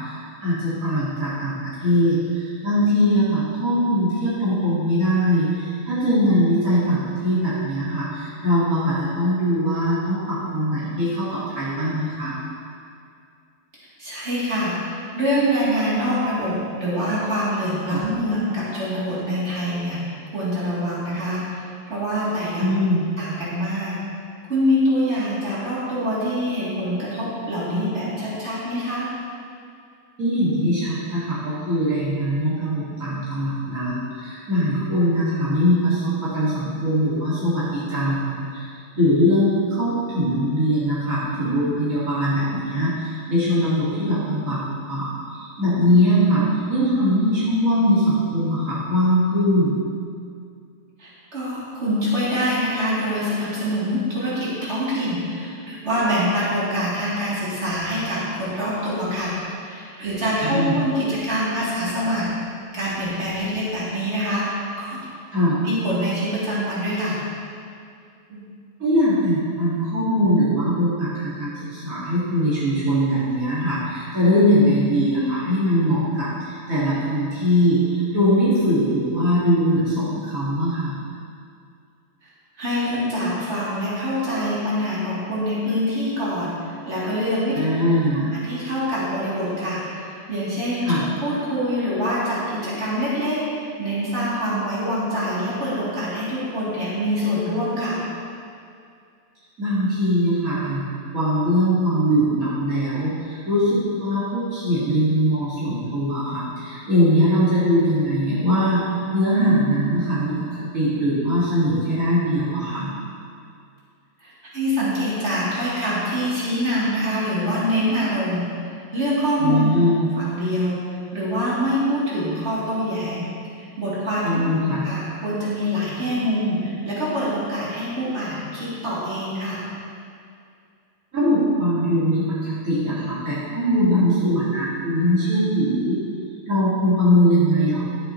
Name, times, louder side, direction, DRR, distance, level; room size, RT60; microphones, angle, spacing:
voice 1, 0.0-12.4 17.9-18.1 22.6-23.1 30.2-38.7 39.0-49.8 60.4-60.8 65.3-65.7 68.8-81.0 87.5-88.3 90.8-91.1 99.6-112.9 119.4-120.2 124.2-124.8 131.1-136.0 136.5-137.8, equal, 80° right, -10 dB, 2.5 m, -21 dB
voice 2, 14.0-14.7 15.1-22.6 23.2-23.9 24.5-29.1 51.0-59.3 59.6-62.3 62.7-65.0 65.6-67.2 68.3-68.4 82.2-82.3 82.6-87.6 88.4-90.9 91.2-98.0 114.2-118.4 118.9-119.7 120.1-120.8 121.1-123.3 123.6-124.3 124.8-129.6, equal, 50° right, -10 dB, 3.2 m, -25 dB
11.0 x 9.7 x 3.0 m, 2.4 s
omnidirectional pair, 1.4 m